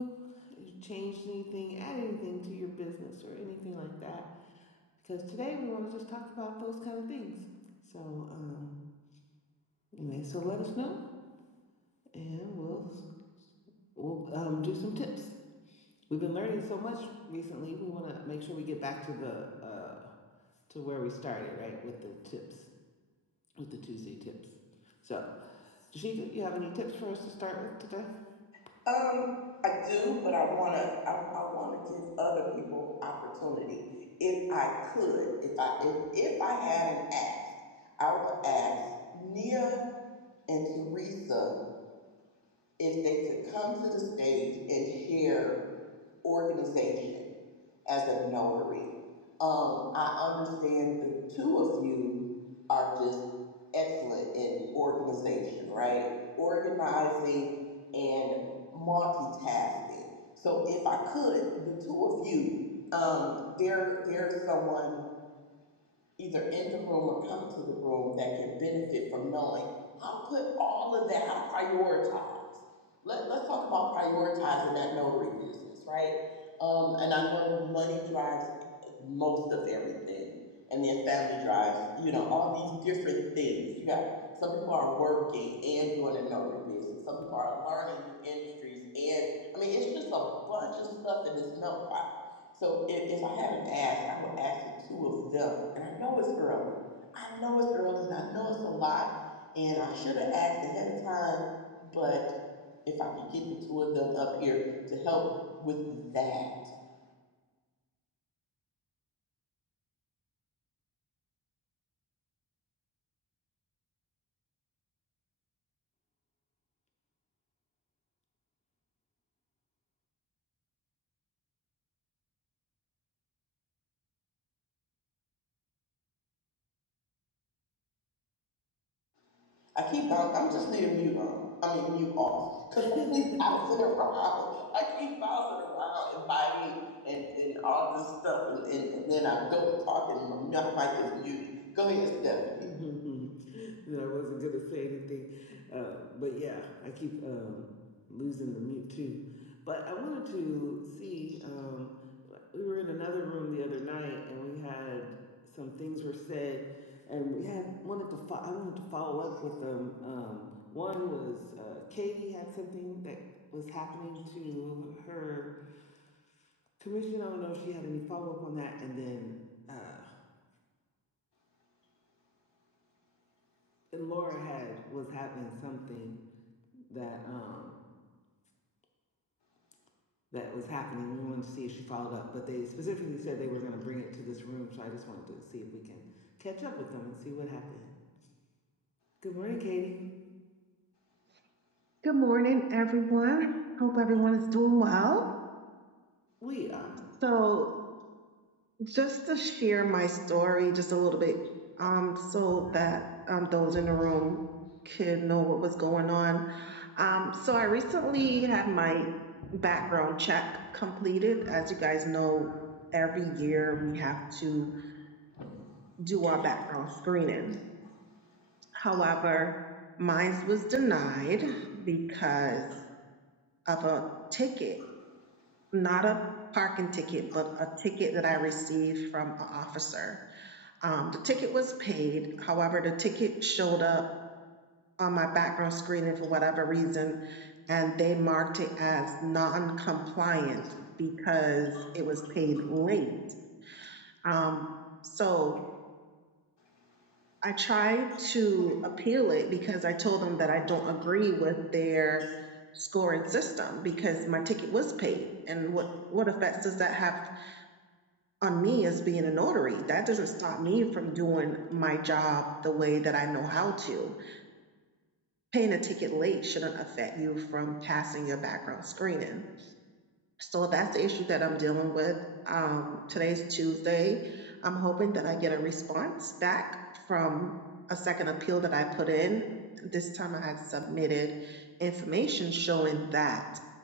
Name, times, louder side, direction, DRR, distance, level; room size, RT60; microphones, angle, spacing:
voice 1, 0.0-4.7 5.0-7.5 7.9-8.8 9.9-11.0 12.1-13.0 14.0-15.3 15.7-20.1 20.7-22.7 23.6-24.3 25.0-28.1 130.5-130.6 132.8-133.8 139.1-139.2 142.6-147.7 148.1-151.9 152.3-155.1 155.5-160.4 160.7-163.2 163.5-166.0 166.8-169.3 169.7-170.1 173.9-176.1 176.7-177.8 180.3-186.0 186.4-187.9 189.2-190.0 196.4-197.0, left 2 dB, 15° left, 3 dB, 0.6 m, -39 dB
voice 2, 28.9-29.3 29.6-33.8 34.2-37.4 38.0-38.8 39.1-39.8 40.5-41.5 42.8-45.6 46.2-47.3 47.9-48.9 49.4-52.2 52.7-53.2 53.7-56.1 56.4-57.5 57.9-60.0 60.4-62.5 62.9-65.0 66.2-69.6 70.0-72.4 73.0-76.2 76.6-78.4 78.8-80.3 80.7-84.1 84.4-89.3 89.5-92.1 92.6-94.6 94.9-96.7 97.1-99.1 99.5-101.4 101.8-102.2 102.9-105.3 105.6-106.5 129.7-136.8 137.0-141.5 141.7-142.7 208.2-208.3 215.4-215.5 216.2-216.5 241.7-241.8, left 2 dB, 65° left, -1 dB, 1.1 m, -31 dB
voice 3, 192.0-195.3 197.2-197.7 198.8-201.4 201.8-204.4 204.9-209.1 209.5-210.5 210.7-212.5 212.9-214.9 216.0-217.6 218.7-219.5 220.0-222.7 223.7-224.0 224.3-224.8 225.7-226.2 226.5-234.0 235.0-240.6 241.0-243.1 243.7-244.6 245.2-245.6 247.4-252.2 252.7-257.6 258.4-264.4 265.5-269.4 270.4-272.2 272.5-276.7 277.1-277.5 277.9-279.4 279.8-283.4, right 4 dB, 25° right, 8 dB, 0.4 m, -29 dB
7.1 x 3.0 x 6.0 m, 1.5 s
wide cardioid pair, 80°, 46 cm